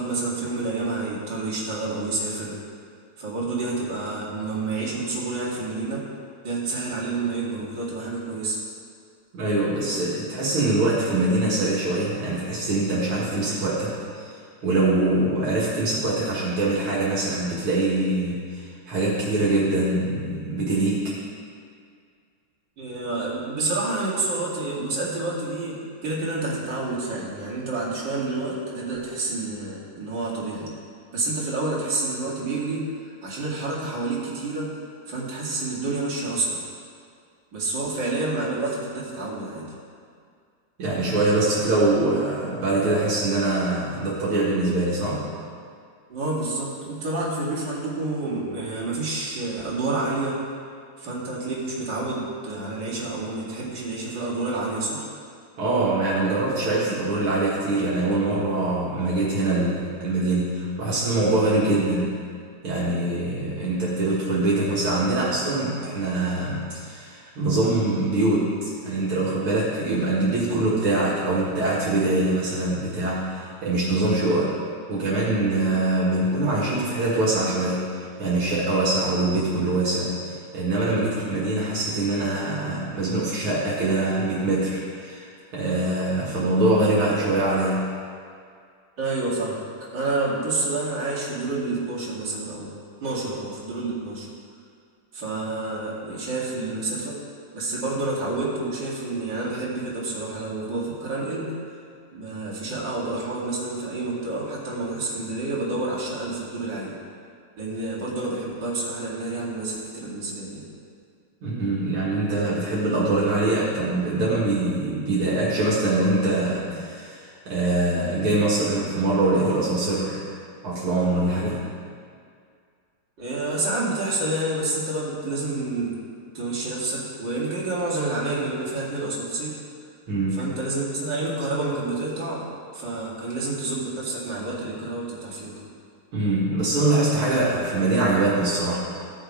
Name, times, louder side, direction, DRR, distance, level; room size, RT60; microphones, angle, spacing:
voice 1, 0.0-2.6 3.2-6.0 6.4-8.6 22.8-30.7 31.1-34.7 35.1-36.6 37.5-39.6 46.1-50.4 51.0-55.1 89.0-89.6 89.9-94.3 95.1-97.2 97.5-101.5 102.1-107.0 107.6-110.7 123.2-126.0 126.3-129.6 130.3-132.5 132.7-135.5, right 2 dB, 55° right, -6 dB, 2.9 m, -29 dB
voice 2, 9.3-14.3 14.6-21.1 40.8-45.2 55.6-62.1 62.6-74.5 74.9-85.3 85.5-87.9 111.4-120.3 120.6-121.6 130.1-130.4 136.1-138.8, right 2 dB, 75° right, -7 dB, 2.6 m, -23 dB
15.5 x 6.5 x 4.8 m, 2.2 s
omnidirectional pair, 2.3 m